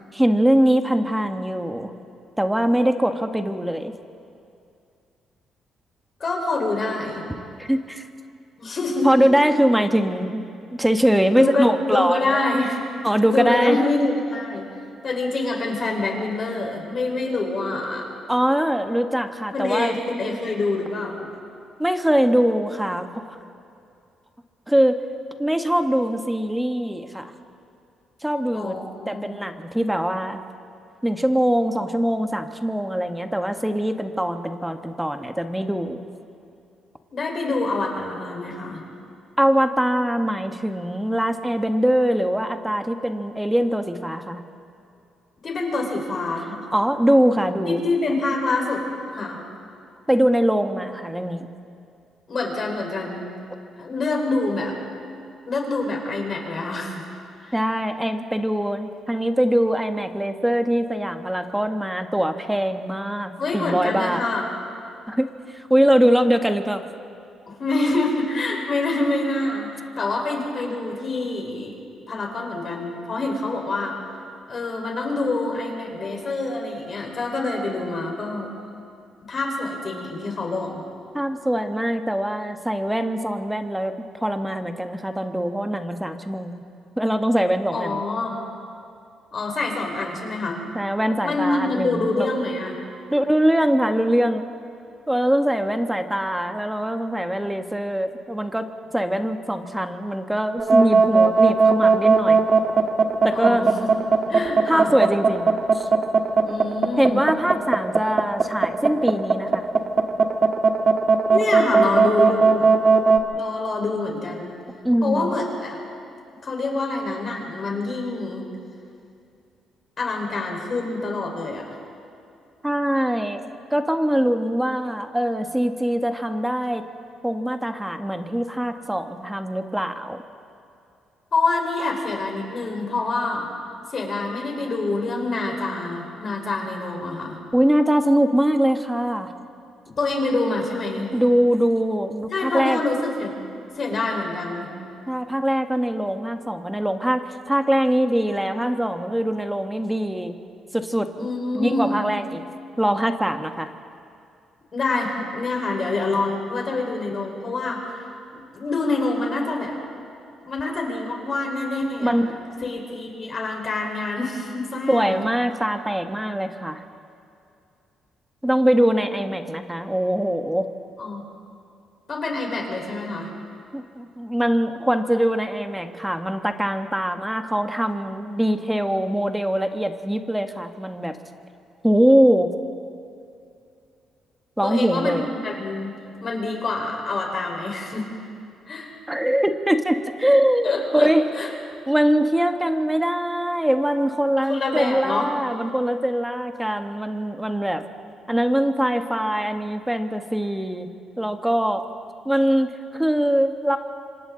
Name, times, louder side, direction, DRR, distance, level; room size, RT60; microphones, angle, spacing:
voice 1, 0.1-1.9 2.4-3.9 7.6-8.1 9.0-10.4 10.7-12.5 13.0-13.8 18.3-19.9 21.8-23.4 24.7-25.0 25.4-27.3 28.2-28.8 29.1-30.4 31.0-36.0 39.4-44.4 46.7-47.8 50.1-51.5 57.5-64.2 65.1-66.8 81.1-83.9 84.2-86.6 87.0-88.0 90.7-92.3 93.1-94.5 95.1-98.7 98.9-102.4 103.2-103.7 104.7-105.9 107.0-109.7 114.8-115.3 122.6-123.4 123.7-126.8 127.2-130.2 137.5-139.3 141.1-142.8 145.1-150.3 150.7-152.4 152.8-153.7 162.0-162.3 164.9-166.8 168.4-170.7 173.7-181.1 181.8-182.5 184.6-185.3 189.1-191.3 191.6-197.8 198.3-200.9 201.2-201.8 202.2-203.8, equal, 5° right, 6 dB, 1.3 m, -22 dB
voice 2, 6.2-7.2 8.6-9.2 11.4-12.8 13.3-14.6 15.0-18.1 19.5-21.3 28.5-29.2 37.1-38.8 45.4-46.6 47.6-48.8 49.1-49.4 52.3-53.3 53.8-54.7 55.4-57.0 57.4-57.6 63.4-64.5 67.5-71.7 72.1-74.0 74.5-78.5 79.3-80.8 87.7-88.4 89.3-90.6 91.2-92.7 103.3-103.9 104.3-104.9 106.4-107.2 111.3-112.7 113.3-114.6 115.0-115.8 116.4-118.5 120.0-121.7 131.3-133.5 133.9-137.4 139.9-141.1 142.3-143.4 143.8-144.7 151.2-152.0 154.7-159.8 160.5-165.2 171.0-171.2 172.1-173.3 184.6-185.9 186.2-188.1 188.7-188.9 190.6-191.5 194.4-195.3, left 3 dB, 45° left, 1 dB, 4.4 m, -26 dB
sound 1, 100.6-113.2, right 4 dB, 35° right, 1.7 m, -17 dB
26.0 x 26.0 x 3.9 m, 2.5 s
cardioid pair, 90°, 0 cm